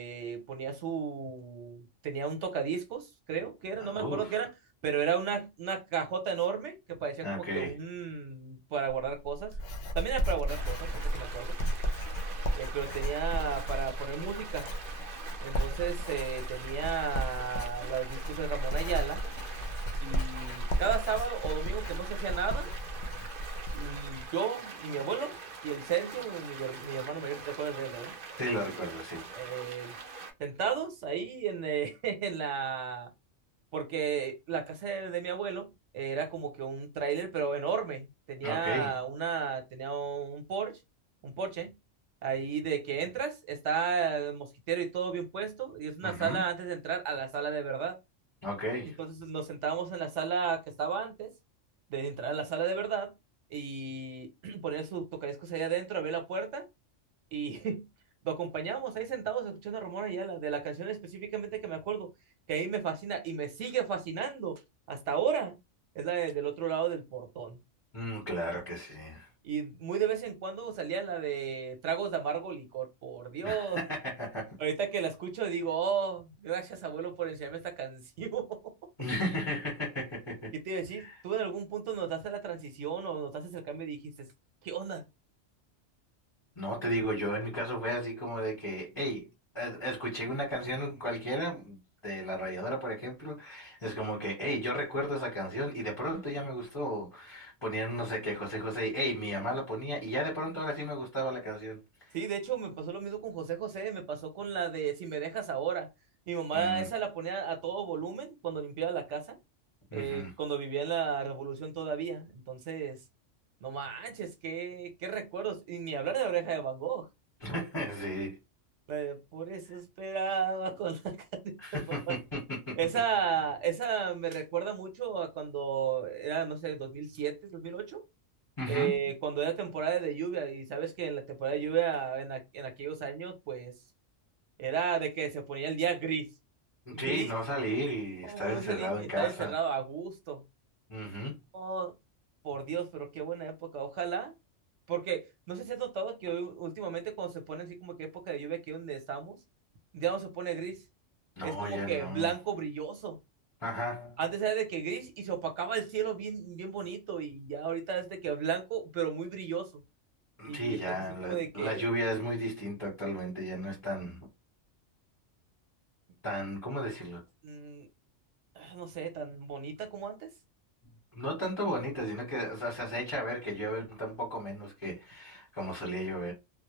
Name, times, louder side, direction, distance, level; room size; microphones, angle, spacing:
voice 1, 0.0-4.5 4.8-9.5 9.9-11.5 12.6-14.7 15.4-19.2 20.0-22.7 23.7-25.4 25.6-28.1 29.3-29.9 30.4-33.1 33.7-35.7 35.9-40.8 41.2-41.7 42.2-48.0 49.0-51.3 51.9-53.1 53.5-56.7 57.3-57.9 58.2-62.1 62.5-64.6 64.9-65.6 66.0-67.6 69.4-73.8 74.6-78.5 80.7-84.3 84.6-85.0 102.1-105.9 106.3-109.4 109.9-113.0 113.6-117.1 118.9-122.2 122.8-128.0 128.7-133.7 134.6-136.3 136.9-137.3 138.3-140.4 141.5-141.9 142.4-144.3 144.9-149.4 149.9-150.8 151.4-153.2 154.2-159.7 160.4-160.9 161.2-161.9 167.4-167.9 168.6-170.3, right 7 dB, 75° right, 1.0 m, -34 dB
voice 2, 3.8-4.4 7.2-7.8 28.4-29.2 38.4-39.0 46.0-46.4 48.4-49.0 67.9-69.3 73.4-74.6 79.0-80.5 81.0-81.1 86.6-89.3 89.5-101.8 106.5-106.9 109.9-110.3 117.4-118.4 121.6-122.8 128.6-129.1 136.9-139.5 140.9-141.3 151.4-152.3 153.6-154.2 160.4-164.3 166.2-167.2 171.1-176.3, equal, 25° left, 0.9 m, -34 dB
Writing, 8.9-24.3, equal, 65° left, 0.7 m, -34 dB
sound 1, 10.5-30.3, right 5 dB, 55° right, 0.6 m, -44 dB
2.2 x 2.0 x 2.9 m
omnidirectional pair, 1.3 m